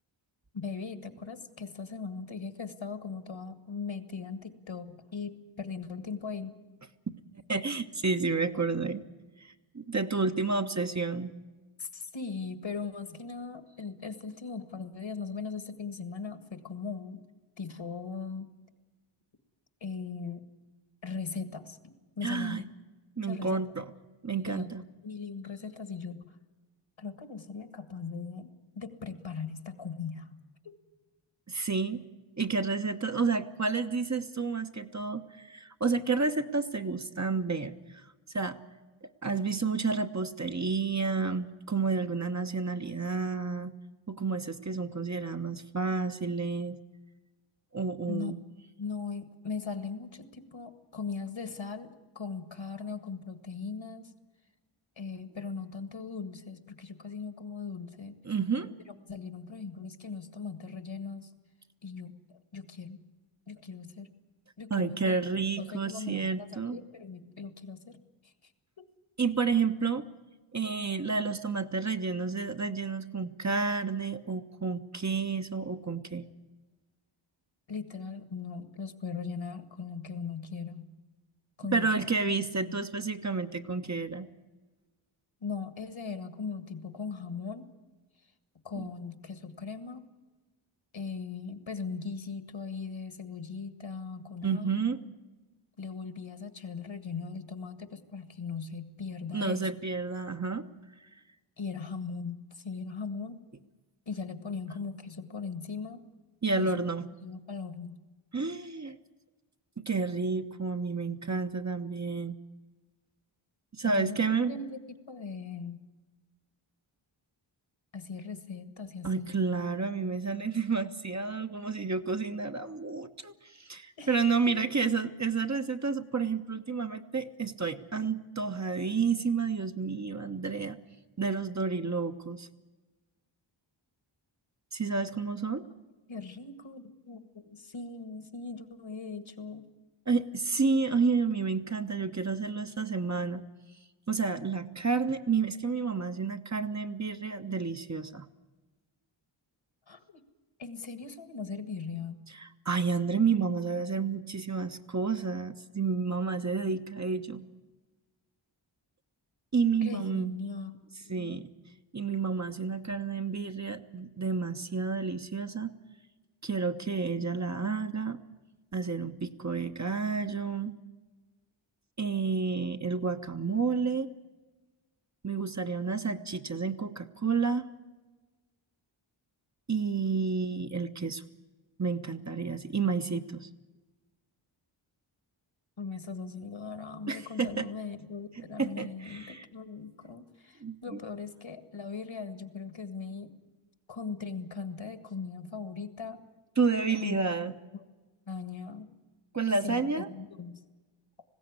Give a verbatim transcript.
Baby, ¿te acuerdas que esta semana te dije que he estado como toda metida en TikTok y perdiendo el tiempo ahí? Sí, sí, me acordé de tu última obsesión. Sí, pero más que nada, el- este último par de días, más o menos este fin de semana, fue como tipo eh, recetas. Me Ay, salían me muchas recetas. encanta, me Veía encanta. como mil y un recetas y yo creo que yo sería capaz de, de preparar esta comida. Sí, ¿y qué recetas? O sea, ¿cuáles dices tú más que todo? O sea, ¿qué recetas te gustan ver? O sea, ¿has visto mucha repostería, como de alguna nacionalidad, o como esas que son consideradas más fáciles? O, No, o- no, y me sale mucho tipo comidas de sal con carne o con proteínas, eh, pero no tanto dulces, porque yo casi no como dulce. Ujú. Pero me salieron, por ejemplo, es que unos tomates rellenos y yo, yo quiero, yo quiero hacer, yo quiero Ay, hacer. qué No sé rico, cómo me vayan a ¿cierto? salir, pero me- lo quiero hacer. Y por ejemplo, eh, la de los tomates rellenos, ¿es rellenos con carne o con queso o con qué? Literal, uno los puede rellenar con lo que uno quiera. Con Pero el que mozzarella. viste tú específicamente con qué era. No, ese era como tipo con jamón, con queso crema, eh, pues un guisito ahí de cebollita con ajo. Ujú. Le volvías a echar el relleno del tomate, pues para que no se pierda No se eso. pierda, ajá. Y era jamón, sí, era jamón. Y ya le ponían como queso por encima Y y al eso horno. iba para el horno. Qué rico, a mí me encanta también. ¿Tú ¿Sabes no qué me? tienes ese tipo de así recetas y Ay, así? claro, a mí me salen demasiado, como si yo cocinara mucho. Pero no, mira que esas, esas recetas, por ejemplo, últimamente estoy antojadísima, Dios mío, Andrea, de los dorilocos. ¿Sí sabes cómo son? Qué rico. Sí, sí, yo lo he hecho. Ay, sí, ay, a mí me encanta, yo quiero hacerlo esta semana. O sea, la carne, mi- es que mi mamá hace una carne en birria deliciosa. ¿En serio saben hacer birria? Ay, André, mi mamá sabe hacer muchísimas cosas, y mi mamá se dedica a ello. Y mi Qué mamá, genial. sí, y mi mamá hace una carne en birria demasiado deliciosa. Quiero que ella la haga, hacer un pico de gallo, eh, el guacamole, me gustaría unas salchichas en Coca-Cola y el queso. Me encantaría así. Y maicitos. Me estás haciendo dar hambre contándome eso, literalmente, qué rico. Lo peor es que la birria yo creo que es mi contrincante de comida favorita Tu con debilidad. lasaña. Con Sí, lasaña, esas dos.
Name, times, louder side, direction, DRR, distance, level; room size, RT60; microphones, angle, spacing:
voice 1, 0.5-6.6 11.8-17.2 17.6-18.5 19.8-20.4 21.0-22.6 23.2-23.6 24.3-24.8 25.0-26.4 27.0-30.3 30.6-30.7 48.1-48.3 48.8-54.1 55.0-58.2 59.1-61.3 61.8-62.2 62.5-63.1 63.5-64.1 64.6-65.2 65.5-68.0 68.2-68.3 68.8-68.9 77.7-80.9 81.6-82.3 82.7-82.8 85.4-87.7 88.6-90.1 90.9-94.7 95.8-99.7 101.6-103.4 104.1-106.0 106.5-106.8 107.2-108.0 114.0-115.8 117.9-119.4 124.0-124.2 124.4-124.5 136.1-139.7 149.9-150.2 150.6-152.3 159.8-160.7 161.0-161.4 185.8-193.3 193.9-196.2 197.0-197.8 198.3-198.9 199.6-200.6, left 5 dB, 65° left, 10 dB, 1.9 m, -39 dB
voice 2, 7.5-9.0 9.4-11.3 22.2-22.7 23.2-23.9 24.2-24.8 31.5-32.0 32.4-37.7 38.3-38.6 39.2-43.7 44.1-46.8 47.7-48.4 58.2-58.7 64.7-66.8 69.2-70.0 70.5-76.2 81.7-84.3 88.8-88.9 94.4-95.0 99.3-100.6 106.4-107.0 108.3-109.0 109.8-112.4 113.7-114.5 119.0-130.8 131.2-132.5 134.7-135.6 140.1-143.4 144.1-148.3 152.6-157.4 159.5-160.3 161.1-161.5 161.9-165.7 166.4-168.2 168.7-170.7 172.0-174.1 175.2-177.7 179.7-181.2 181.8-183.5 187.1-187.7 188.4-189.5 190.6-191.0 196.6-197.5 199.3-200.1, right 4 dB, 35° right, 7 dB, 1.1 m, -30 dB
20.0 x 16.0 x 9.7 m, 1.2 s
wide cardioid pair, 60°, 49 cm